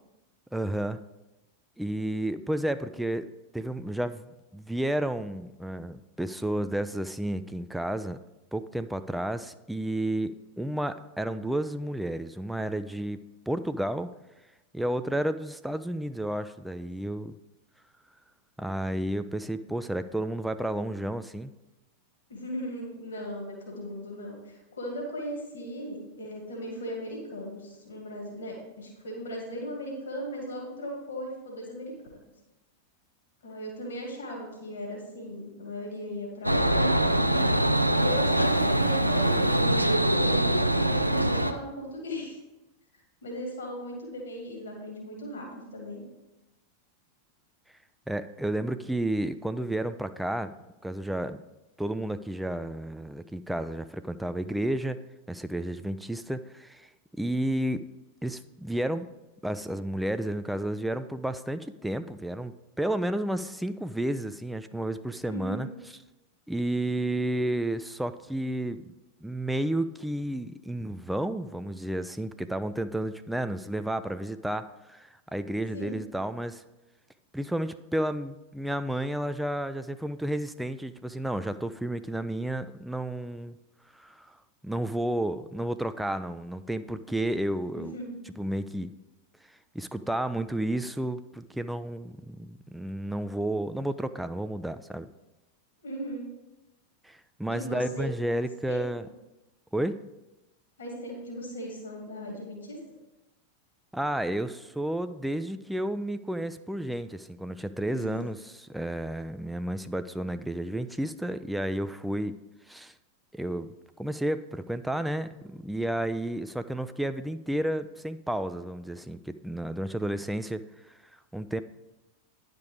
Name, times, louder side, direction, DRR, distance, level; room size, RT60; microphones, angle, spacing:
voice 1, 0.5-1.0 1.8-3.3 3.5-4.3 4.5-8.2 8.5-13.2 13.5-14.1 14.7-17.3 18.6-21.5 48.1-50.5 50.8-51.4 51.8-55.0 55.3-56.9 57.2-57.8 58.2-59.1 59.4-65.7 66.5-68.8 69.2-76.6 77.3-83.6 83.9-84.4 84.6-87.9 88.4-88.9 89.5-95.1 97.0-99.1 99.7-100.0 103.9-112.3 112.7-112.9 113.3-113.7 114.0-120.6 120.9-121.0 121.3-121.6, right 1 dB, 5° right, 10 dB, 0.3 m, -31 dB
voice 2, 22.3-32.0 33.4-37.5 38.0-42.4 43.2-46.0 65.3-65.7 75.7-76.0 87.7-88.2 95.8-96.3 97.5-98.1 98.7-98.9 100.8-102.8 107.9-108.2, equal, 70° left, -1 dB, 2.4 m, -37 dB
sound 1, 36.4-41.5, right 1 dB, 90° right, 0.5 m, -23 dB
10.5 x 5.2 x 4.9 m, 1.0 s
figure-of-eight pair, 90°, 0 cm